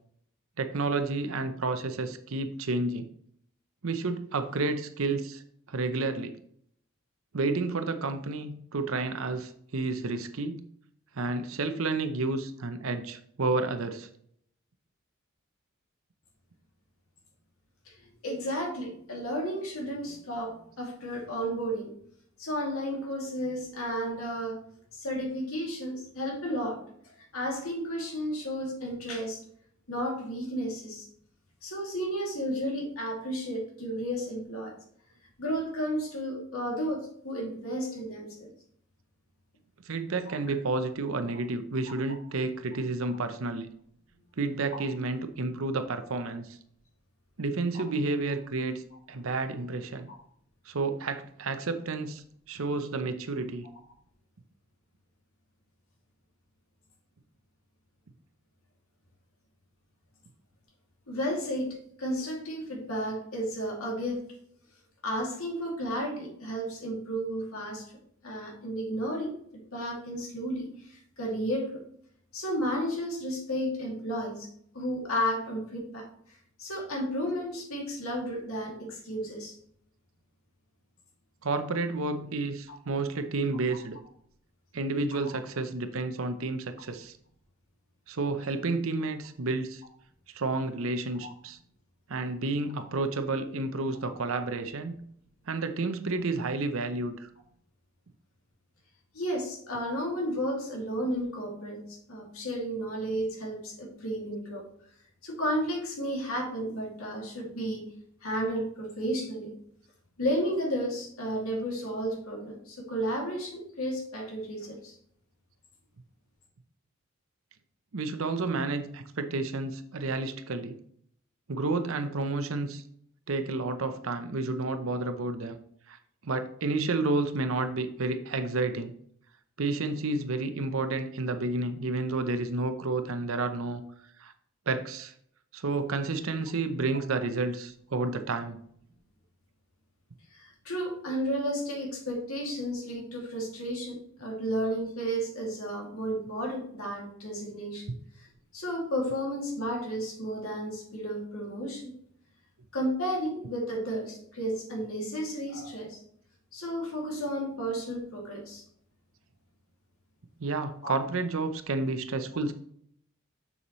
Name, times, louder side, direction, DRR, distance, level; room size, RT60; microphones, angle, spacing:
voice 1, 0.6-3.1 3.8-5.4 5.7-6.4 7.3-10.6 11.1-14.1 39.8-43.7 44.4-46.6 47.4-48.8 49.1-50.1 50.7-53.6 81.4-84.0 84.7-87.2 88.1-89.8 90.3-91.6 92.1-94.9 95.5-97.3 117.9-120.8 121.5-122.8 123.3-125.6 125.9-128.9 129.6-133.8 134.2-134.3 134.7-135.1 135.5-138.6 160.4-162.5, right 3 dB, 70° right, 9 dB, 0.7 m, -30 dB
voice 2, 17.9-21.9 22.4-24.6 24.9-29.4 29.9-31.1 31.6-34.7 35.4-38.5 40.2-40.4 41.9-42.0 44.7-44.8 50.1-50.2 61.1-64.2 65.0-67.8 68.2-69.4 69.7-71.8 72.3-74.5 74.7-79.6 82.7-82.8 91.2-91.3 99.1-104.7 105.2-107.9 108.2-109.5 110.2-114.9 140.3-147.9 148.5-151.9 152.7-156.0 156.5-158.6 160.8-161.0, equal, 85° left, -1 dB, 2.5 m, -33 dB
7.2 x 6.8 x 3.1 m, 0.66 s
head